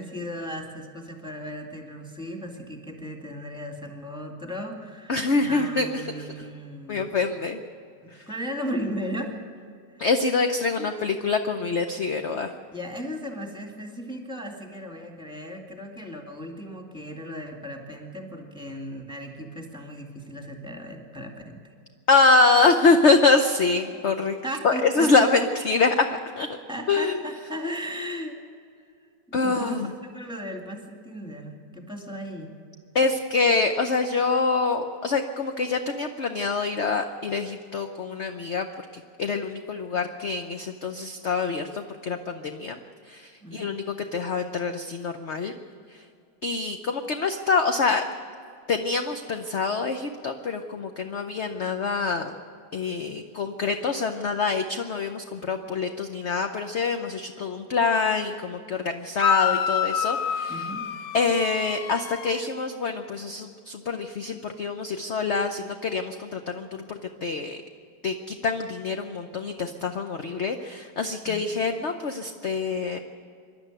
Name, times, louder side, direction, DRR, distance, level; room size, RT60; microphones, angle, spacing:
voice 1, 0.0-7.3 8.3-9.5 9.9-10.0 10.8-10.9 12.7-21.6 24.4-25.5 26.7-28.4 29.4-32.5 43.4-43.8 60.5-60.9 71.3-71.6, equal, 5° right, 2 dB, 2.0 m, -36 dB
voice 2, 5.1-5.9 6.2-6.3 6.9-7.6 10.0-12.6 22.1-24.4 24.6-25.4 25.6-26.0 26.4-26.5 26.9-27.2 29.3-29.9 32.9-38.7 39.2-42.8 43.1-43.8 44.1-45.6 46.4-48.0 48.7-52.3 52.7-60.6 61.1-67.6 68.0-73.0, left 4 dB, 50° left, 6 dB, 0.9 m, -25 dB
sound 1, 59.2-62.4, left 8 dB, 65° left, 1.2 m, -27 dB
25.5 x 12.0 x 9.0 m, 2.4 s
omnidirectional pair, 1.9 m